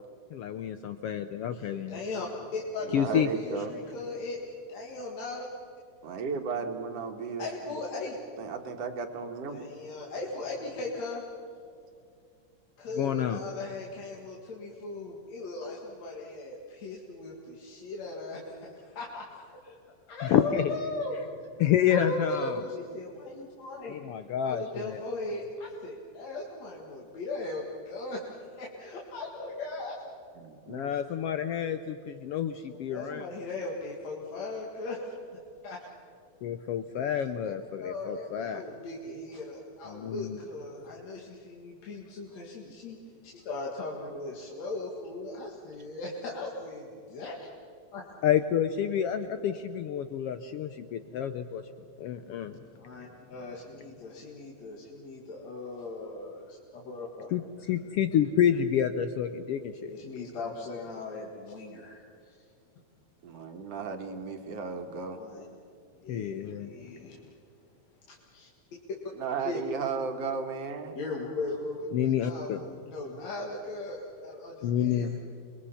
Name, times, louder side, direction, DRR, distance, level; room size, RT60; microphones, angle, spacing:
voice 1, 0.3-2.0 2.9-3.3 13.0-13.4 20.2-20.7 21.6-22.6 23.9-25.0 30.7-33.3 36.4-38.6 39.9-40.4 48.2-51.6 52.0-52.6 57.3-59.9 66.1-66.7 71.9-72.6 74.6-75.2, left 9 dB, 85° left, 10 dB, 1.3 m, -29 dB
voice 2, 1.5-4.4 4.7-5.5 7.4-8.2 9.5-11.2 12.8-19.7 20.1-21.2 21.9-24.0 24.4-28.2 28.6-30.0 32.7-35.8 37.4-37.5 37.8-43.0 43.2-47.5 47.9-48.0 52.8-57.3 59.7-62.3 65.2-65.4 66.0-66.3 66.6-67.2 68.1-68.5 69.4-69.6 70.9-75.1, left 2 dB, 60° left, -2 dB, 3.1 m, -38 dB
voice 3, 2.9-3.7 6.0-7.8 8.4-9.7 30.4-31.0 63.2-65.2 69.1-71.0, right 5 dB, 60° right, 5 dB, 2.4 m, -35 dB
28.5 x 22.5 x 5.7 m, 2.4 s
omnidirectional pair, 3.5 m